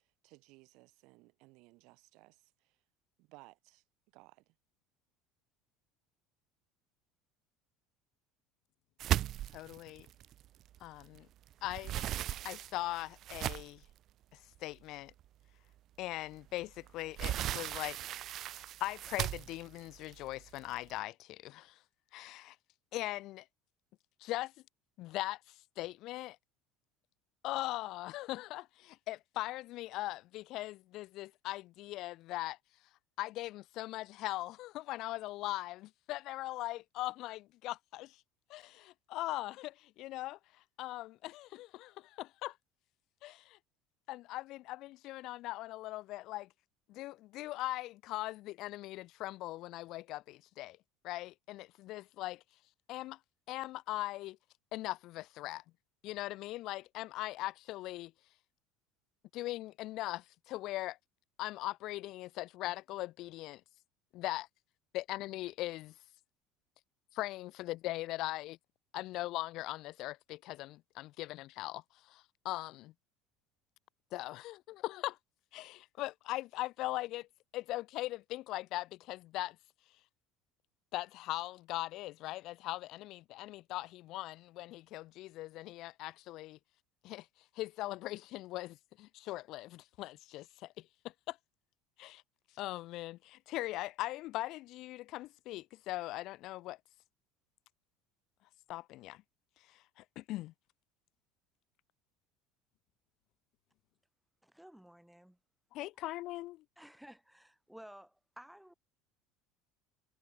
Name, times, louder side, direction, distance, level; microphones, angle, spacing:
voice 1, 0.0-2.8 3.2-3.8 4.1-4.5, right 23 dB, 65° right, 4.7 m, -60 dB
sound 1, 9.0-11.2 11.5-13.9 14.6-14.7 15.1-15.2 16.6-20.9, right 13 dB, 45° right, 0.5 m, -37 dB
voice 2, 9.5-10.1 10.8-11.3 11.6-13.8 14.3-15.1 16.0-18.0 18.4-21.8 22.1-22.6 22.9-23.5 24.2-24.5 25.0-26.4 27.4-32.6 33.2-38.2 38.5-42.6 43.2-43.6 44.1-46.5 46.9-50.8 51.0-52.4 52.9-53.2 53.5-54.4 54.7-55.6 56.0-58.1 59.3-61.0 61.4-63.6 64.1-64.5 64.9-66.0 67.1-68.6 68.9-72.9 74.1-75.2 75.5-77.3 77.5-79.6 80.9-86.6 87.0-87.3 87.5-91.4 92.0-92.2 92.5-96.8 98.7-99.2 99.6-100.5 105.7-106.6, left 17 dB, 55° left, 1.3 m, -40 dB
voice 3, 104.4-105.4 106.8-108.7, equal, ahead, 3.4 m, -55 dB
cardioid pair, 130°, 0 cm